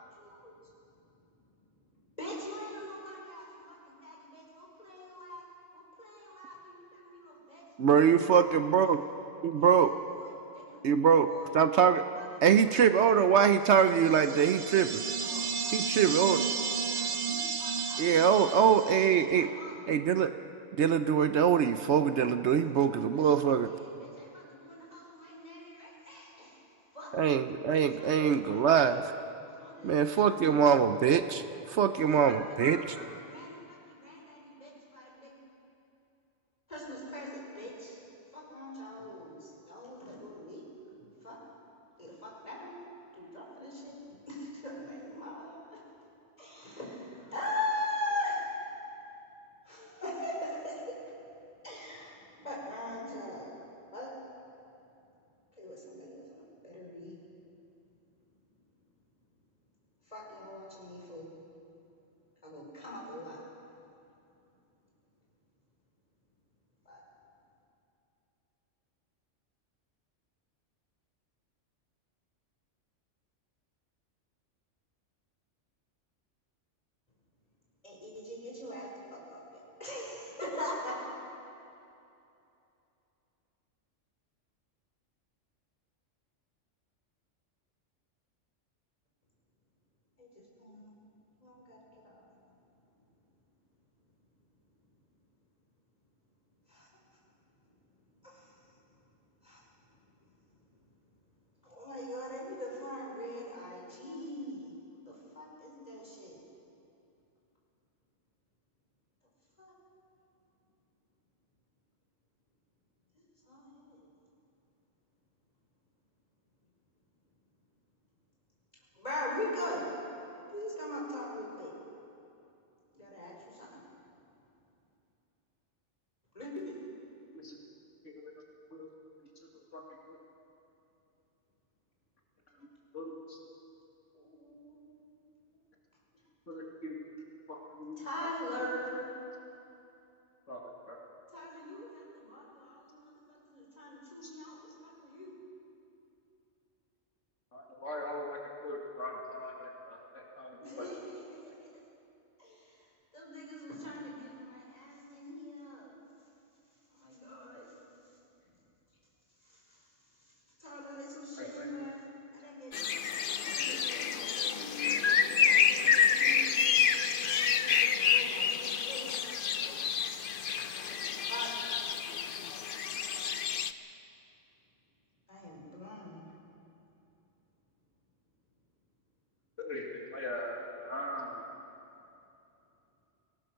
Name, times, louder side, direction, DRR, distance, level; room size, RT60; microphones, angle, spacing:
voice 1, 0.0-0.4 2.2-3.8 4.0-5.4 5.7-7.6 7.9-8.0 8.3-8.9 9.6-11.5 12.2-13.0 13.6-14.5 15.2-19.9 22.5-26.6 26.9-27.2 27.9-29.1 29.6-30.9 31.9-35.4 36.7-38.0 38.3-41.4 42.0-42.8 43.1-45.8 46.4-48.5 49.6-51.0 51.6-53.6 53.9-54.1 55.6-57.2 60.0-61.3 62.4-63.4 66.9-67.0 77.8-80.9 90.2-90.9 91.4-92.4 96.7-96.9 97.6-97.8 98.2-99.0 99.4-100.3 100.7-100.9 101.6-106.4 109.6-109.7 113.1-114.1 118.9-119.8 120.5-121.7 122.9-123.8 126.3-126.8 134.1-135.2 138.0-139.1 141.3-145.3 150.6-151.7 152.4-152.9 153.1-155.9 156.9-157.7 159.4-159.9 160.2-160.3 160.6-162.1 162.3-162.7 163.4-165.0 165.4-166.5 167.6-169.3 169.5-169.8 171.0-171.5 175.3-176.3, left 1 dB, 30° left, -4 dB, 5.3 m, -42 dB
voice 2, 7.8-9.0 9.4-9.9 10.8-12.0 12.4-15.0 15.7-16.4 18.0-19.5 19.9-20.3 20.8-23.7 27.1-29.0 29.8-32.8, right 7 dB, 65° right, 10 dB, 0.9 m, -24 dB
sound 1, 13.8-19.2, right 5 dB, 35° right, 0.5 m, -33 dB
voice 3, 128.0-128.4 128.7-128.9 129.7-130.2 132.6-132.7 132.9-133.4 136.5-137.2 137.5-138.0 138.6-138.7 140.5-141.0 144.2-144.3 147.5-150.9 161.4-161.8 163.1-163.5 179.6-181.4, left 1 dB, 75° left, -1 dB, 2.9 m, -42 dB
sound 2, 162.7-173.7, left 8 dB, 55° left, 0.7 m, -29 dB
23.5 x 18.5 x 6.5 m, 2.8 s
omnidirectional pair, 1.3 m